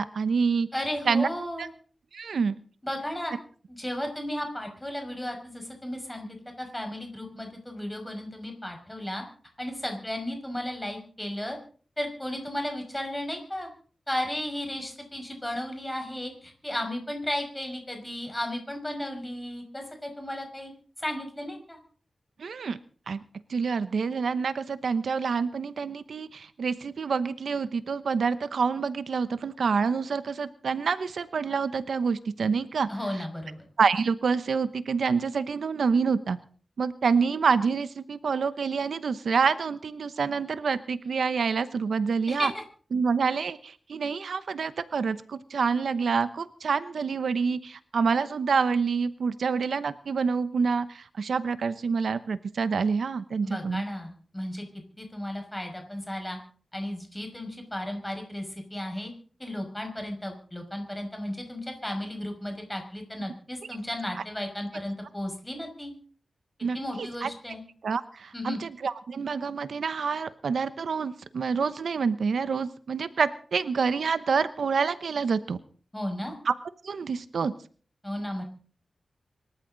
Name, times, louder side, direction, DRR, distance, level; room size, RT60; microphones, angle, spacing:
voice 1, 0.0-0.7 1.1-1.3 1.6-1.7 2.1-2.5 22.4-22.8 23.1-23.2 23.5-32.9 33.8-36.4 36.8-42.5 42.9-53.8 66.6-67.3 67.8-75.6 76.5-76.6 76.8-77.5, right 5 dB, 80° right, 13 dB, 0.9 m, -27 dB
voice 2, 0.7-1.7 2.8-3.3 3.7-6.3 6.6-9.2 9.6-11.6 12.0-13.7 14.1-20.7 21.0-21.8 32.9-33.6 42.3-42.5 53.4-54.6 55.0-56.4 56.7-59.1 59.4-65.9 66.7-67.6 68.3-68.6 75.9-76.3 78.0-78.4, left 1 dB, 10° left, 4 dB, 5.8 m, -34 dB
25.5 x 13.5 x 4.0 m, 0.43 s
wide cardioid pair, 115°, 0 cm